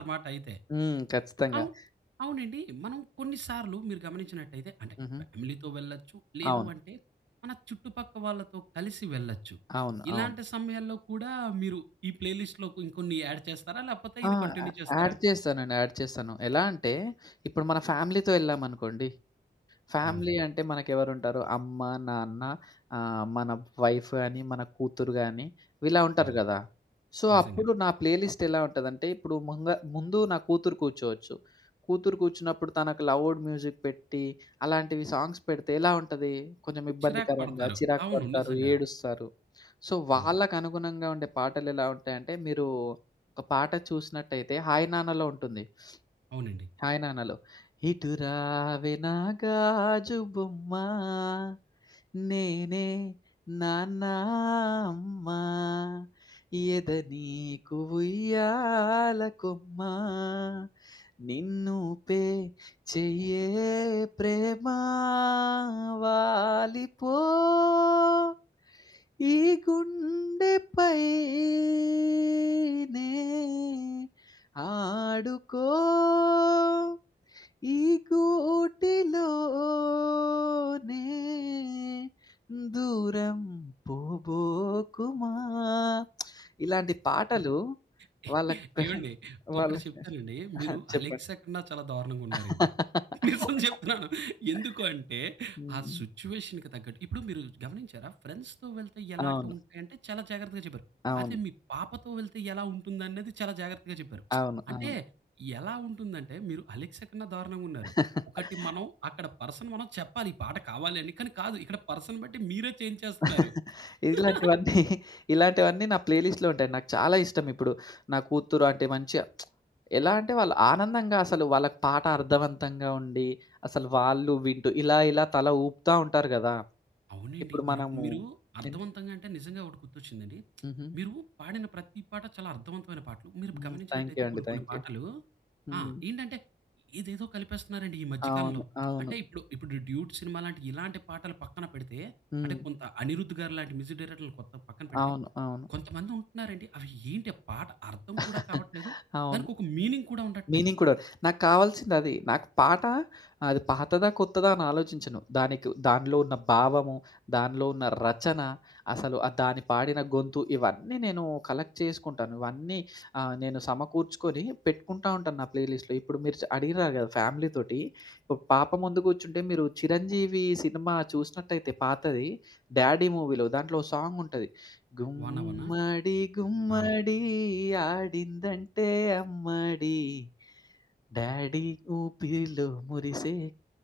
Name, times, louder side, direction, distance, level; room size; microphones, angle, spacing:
voice 1, 0.0-0.6 1.5-1.7 2.2-5.0 5.3-6.0 6.3-7.0 7.4-9.6 10.0-15.2 20.0-20.3 26.2-26.4 27.3-27.6 37.0-38.7 40.1-40.3 46.3-46.7 88.2-92.7 93.2-100.8 101.1-104.2 104.7-105.1 105.4-107.9 108.4-113.5 114.1-114.5 127.1-130.4 130.9-135.2 135.7-136.4 136.9-138.6 139.0-142.1 142.4-145.0 145.7-148.9 149.3-150.7 175.2-175.7 176.7-176.9, right 7 dB, 90° right, 0.4 m, -37 dB
voice 2, 0.7-1.7 5.0-5.3 6.4-6.7 9.7-10.3 14.2-19.1 19.9-25.5 25.8-26.7 27.1-31.4 31.9-34.3 34.6-39.3 39.6-43.0 43.5-46.0 46.8-51.6 52.1-53.1 53.5-68.3 68.9-74.1 74.6-77.0 77.3-82.1 82.5-87.7 88.3-89.0 89.5-90.0 90.6-91.0 92.3-93.0 95.6-96.0 99.2-99.5 101.0-101.4 104.3-104.9 107.8-108.1 108.4-108.7 113.2-113.5 113.8-119.2 119.9-123.4 123.7-126.6 127.5-128.2 128.6-128.8 130.6-131.0 133.5-134.8 135.7-136.0 138.2-139.1 142.3-142.6 144.9-145.7 148.2-149.5 150.5-180.3 181.1-183.6, left 2 dB, 20° left, 0.3 m, -29 dB
6.7 x 4.4 x 4.0 m
wide cardioid pair, 80°, 18 cm